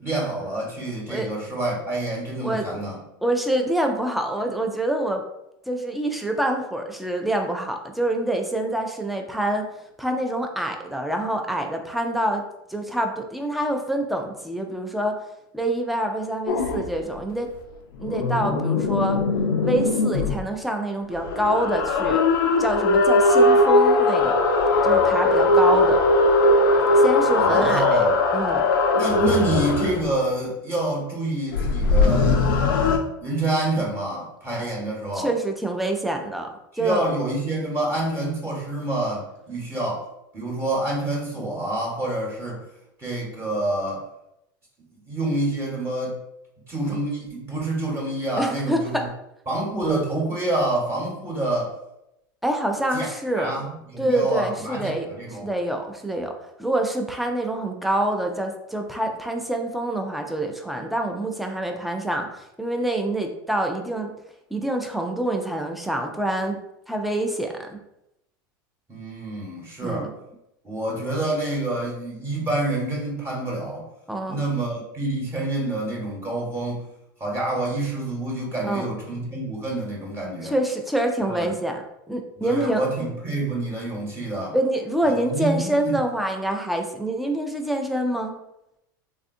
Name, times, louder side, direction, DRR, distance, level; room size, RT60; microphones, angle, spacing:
voice 1, 0.0-3.0 27.4-28.1 28.9-32.4 33.2-35.3 36.7-40.1 40.3-42.6 43.0-44.1 44.9-46.2 46.7-49.1 49.5-51.8 52.9-53.1 53.4-55.4 68.9-70.1 70.6-73.9 74.3-76.8 77.2-80.6 81.2-81.5 82.4-84.6 85.0-86.0, right 2 dB, 20° right, -3 dB, 1.1 m, -27 dB
voice 2, 3.2-5.2 5.7-9.7 10.0-12.4 12.7-15.2 15.5-17.5 18.0-19.2 19.6-22.2 22.6-24.4 24.8-26.0 26.9-28.0 28.3-28.7 35.1-36.5 36.8-37.1 48.4-49.0 52.4-53.5 54.0-55.1 55.4-56.3 56.6-64.1 64.5-66.6 66.9-67.8 69.8-70.1 74.1-74.4 78.6-78.9 80.4-81.8 82.1-82.8 84.5-88.4, right 1 dB, ahead, 3 dB, 0.4 m, -26 dB
sound 1, 16.5-16.9 17.9-20.4 21.1-30.1 31.5-33.0, left 2 dB, 85° left, 0.5 m, -19 dB
3.4 x 2.5 x 2.6 m, 0.84 s
hypercardioid pair, 100°, 11 cm